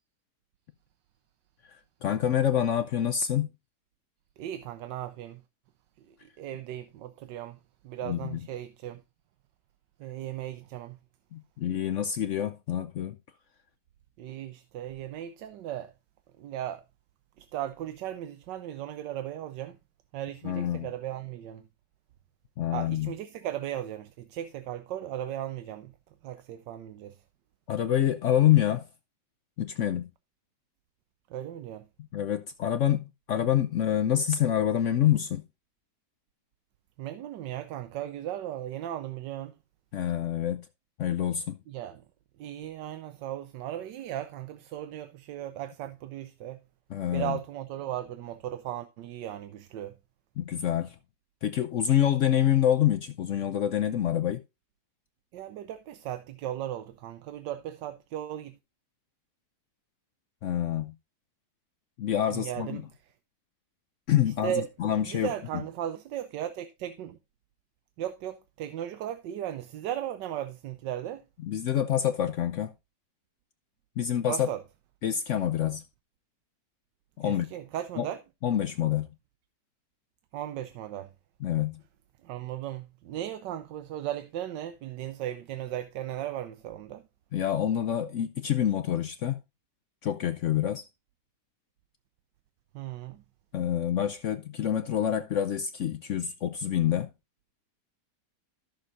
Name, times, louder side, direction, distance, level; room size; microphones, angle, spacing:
voice 1, 1.7-3.5 8.0-8.4 11.3-13.2 20.4-20.9 22.6-23.1 27.7-28.9 29.6-30.1 32.1-35.4 39.9-40.7 41.0-41.6 46.9-47.4 50.4-51.0 51.4-54.4 60.4-60.9 62.0-62.8 64.1-65.3 71.4-72.7 74.0-74.5 75.0-75.8 77.2-77.5 78.0-78.1 78.4-79.1 81.4-81.8 87.3-89.4 90.0-90.8 93.5-97.1, left 10 dB, 70° left, 0.7 m, -27 dB
voice 2, 4.4-5.4 6.1-7.6 7.8-9.0 10.0-11.0 14.2-15.9 16.4-16.8 17.4-19.8 20.1-21.7 22.7-25.9 26.2-27.2 31.3-31.9 37.0-39.5 41.7-42.0 42.4-46.6 47.1-49.9 55.3-58.5 62.3-62.8 64.4-64.7 65.0-67.2 68.0-71.2 74.3-74.6 77.2-78.2 80.3-81.1 82.2-87.0 92.7-93.2, right 12 dB, 85° right, 1.4 m, -36 dB
14.0 x 6.4 x 2.5 m
omnidirectional pair, 1.9 m